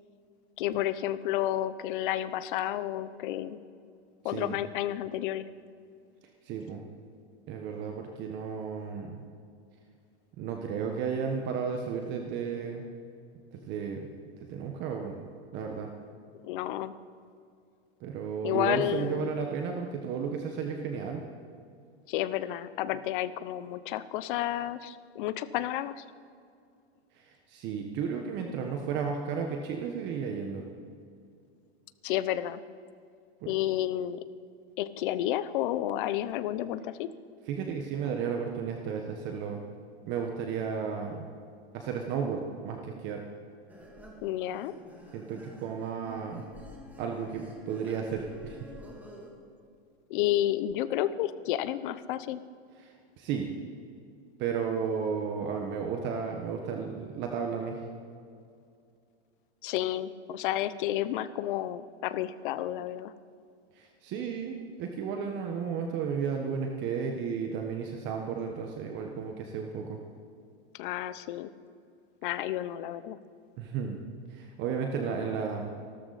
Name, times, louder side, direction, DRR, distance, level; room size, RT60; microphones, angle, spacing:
voice 1, 0.6-3.6 4.2-5.4 16.4-16.9 18.4-19.3 22.1-26.0 32.0-32.6 33.5-34.2 34.8-37.1 44.2-44.7 50.1-52.4 59.6-63.1 70.7-71.5 72.2-73.2, left 13 dB, 50° left, 15 dB, 0.8 m, -31 dB
voice 2, 4.2-4.6 6.4-6.8 7.5-9.2 10.4-12.8 13.5-14.1 14.5-15.1 15.5-15.9 18.0-21.2 27.1-30.6 33.4-33.5 37.5-39.6 40.0-41.2 41.7-43.2 45.1-46.5 47.0-48.7 52.8-53.5 54.4-57.8 63.7-70.0 73.6-74.0 74.3-75.7, right 6 dB, 35° right, 3 dB, 1.3 m, -33 dB
sound 1, 43.7-49.3, equal, 5° right, 2.7 m, -49 dB
25.5 x 13.5 x 4.2 m, 2.4 s
supercardioid pair, 145°, 33 cm